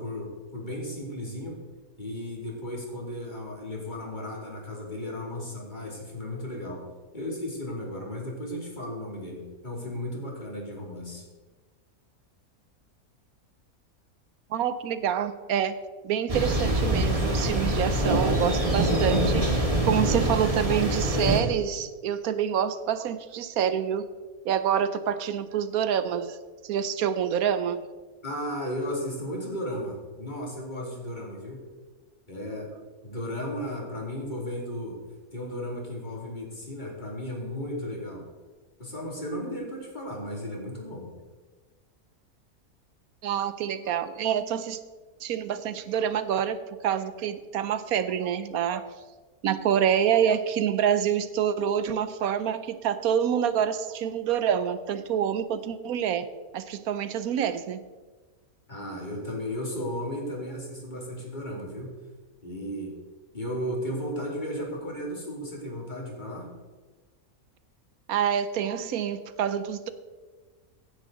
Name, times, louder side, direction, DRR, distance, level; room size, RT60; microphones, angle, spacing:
voice 1, 0.0-1.6 2.0-6.8 7.1-11.2 28.2-31.7 32.3-32.7 33.0-35.0 35.3-38.3 38.8-41.1 58.7-62.0 62.4-62.9 63.3-66.5, equal, 30° left, -1 dB, 2.8 m, -35 dB
voice 2, 14.5-15.7 16.0-24.0 24.4-26.4 26.6-27.8 43.2-44.8 45.2-46.6 46.8-48.8 49.4-56.3 56.5-57.8 68.1-69.9, right 9 dB, 80° right, 12 dB, 1.1 m, -27 dB
Thunder, 16.3-21.4, right 1 dB, 25° right, 1.9 m, -24 dB
16.0 x 9.7 x 3.9 m, 1.3 s
omnidirectional pair, 1.5 m